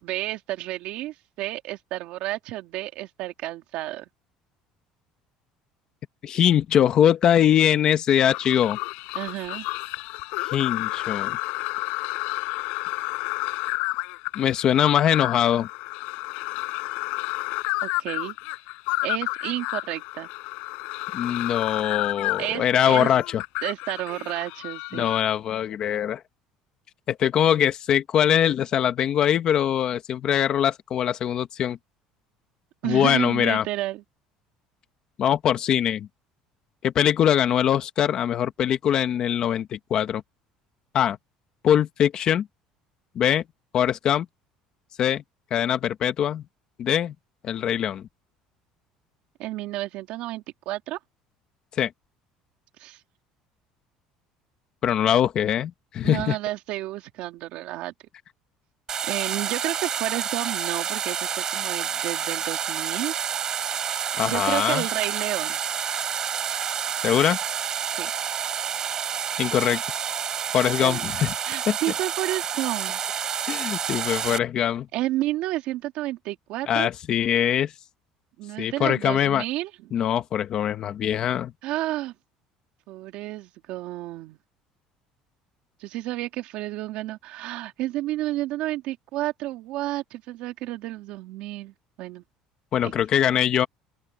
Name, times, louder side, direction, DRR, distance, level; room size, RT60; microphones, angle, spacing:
voice 1, 0.0-4.0 9.2-9.7 17.8-18.3 19.0-20.3 22.4-23.1 23.6-25.1 32.8-34.0 49.4-51.0 52.8-53.0 56.0-57.9 59.0-63.1 64.2-65.6 67.9-68.1 70.8-71.1 71.5-73.0 73.3-73.4 74.9-76.9 78.4-79.9 81.6-82.1 82.9-84.4 85.8-92.2 92.8-92.9, right 16 dB, 65° right, 2.5 m, -31 dB
voice 2, 6.2-8.8 10.4-11.4 14.3-15.7 21.1-23.4 24.9-26.2 27.1-31.8 32.8-33.6 35.2-36.1 36.8-40.2 40.9-41.2 41.6-42.5 43.1-43.4 43.7-44.2 45.0-45.2 45.5-46.4 46.8-47.1 47.4-48.1 51.8-51.9 54.8-56.4 64.2-64.8 67.0-67.4 69.4-69.8 70.5-71.3 71.7-71.8 73.5-74.9 76.7-77.7 78.6-79.4 79.9-81.5 92.7-93.7, left 10 dB, 40° left, 1.5 m, -22 dB
sound 1, 8.3-25.2, left 25 dB, 80° left, 4.3 m, -31 dB
sound 2, 58.9-74.4, right 8 dB, 35° right, 5.9 m, -29 dB
open air
cardioid pair, 150°, 2 cm